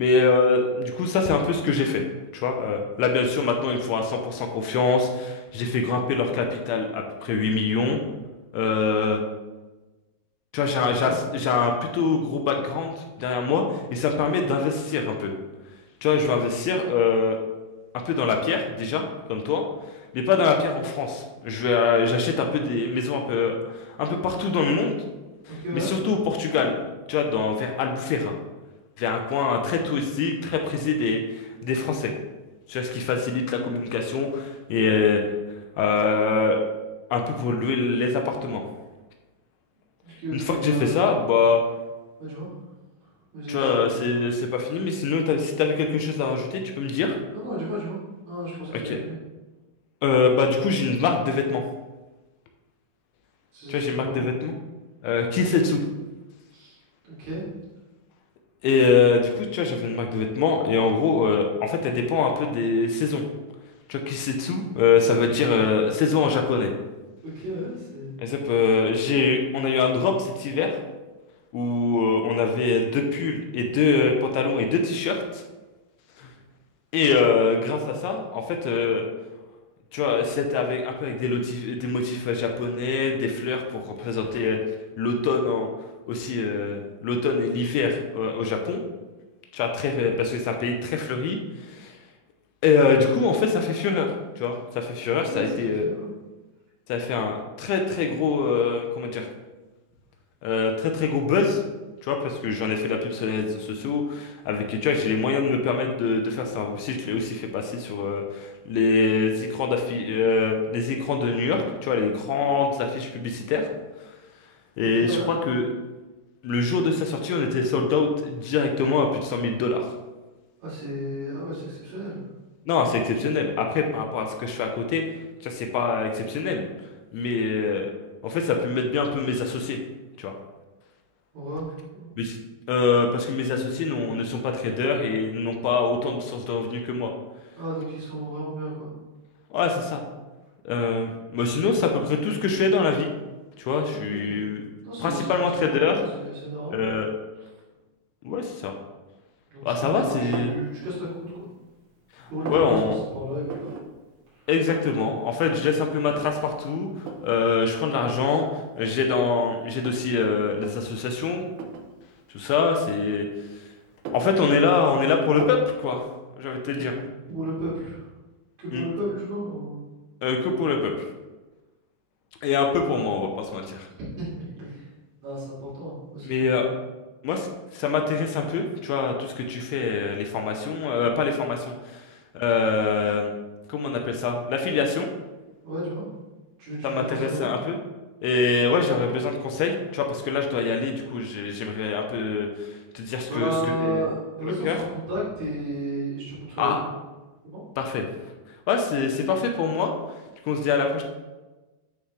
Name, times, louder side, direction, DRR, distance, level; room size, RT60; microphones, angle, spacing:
voice 1, 0.0-2.0 2.3-8.0 8.5-9.2 10.5-15.3 16.0-17.4 18.1-19.0 19.3-19.6 19.9-25.0 25.7-26.8 27.1-28.3 29.0-32.1 32.7-35.2 35.8-36.6 37.1-38.6 40.3-41.6 43.5-47.2 48.9-49.0 50.0-51.6 53.7-54.5 55.0-55.8 58.6-63.2 63.9-66.7 68.2-70.8 71.5-75.4 76.2-76.3 76.9-79.1 79.9-84.6 85.0-85.7 86.1-88.8 89.5-91.4 91.7-91.9 92.6-95.9 96.9-99.3 100.4-101.6 102.0-113.7 114.8-115.7 116.4-119.9 122.7-125.0 125.4-126.7 127.1-127.9 128.2-129.8 130.2-130.3 132.2-132.4 132.7-137.1 139.5-140.0 140.7-143.1 143.6-144.6 145.0-145.9 146.7-147.1 148.2-148.7 149.6-150.5 152.2-153.0 154.5-158.5 158.8-161.5 162.3-163.3 164.1-166.0 166.4-166.9 168.7-168.9 170.2-170.9 172.4-173.9 176.2-176.7 177.2-177.5 177.7-181.8 182.3-183.3 183.7-185.1 186.8-187.8 188.2-193.5 193.8-194.0 194.6-194.8 196.6-196.8 197.8-198.0 198.7-199.9 200.5-201.0, left 5 dB, 85° left, 3 dB, 3.1 m, -24 dB
voice 2, 25.5-25.9 40.0-40.9 42.2-42.5 43.0-44.0 47.3-49.1 53.5-54.2 56.5-57.5 67.2-68.5 95.2-96.1 114.9-115.3 120.6-122.2 131.3-131.7 131.9-132.1 137.6-138.9 144.1-144.4 144.8-146.8 147.4-147.5 149.5-151.5 152.3-153.7 154.3-154.5 166.8-167.0 167.3-168.1 168.6-169.8 173.9-174.9 175.2-176.6 185.6-186.1 186.6-187.5 193.2-197.0 197.4-197.6, equal, 70° right, -10 dB, 5.2 m, -33 dB
sound 1, 150.3-150.6 151.2-151.8 152.1-152.7 153.5-153.9 154.2-154.3 154.5-155.1 155.4-155.5 156.1-156.5 157.1-157.3 158.2-158.3 158.8-160.1 160.5-160.7 161.5-161.9 162.9-163.5 163.9-164.9 165.4-165.7, right 4 dB, 90° right, 3.4 m, -36 dB
10.5 x 6.6 x 3.2 m, 1.1 s
omnidirectional pair, 5.5 m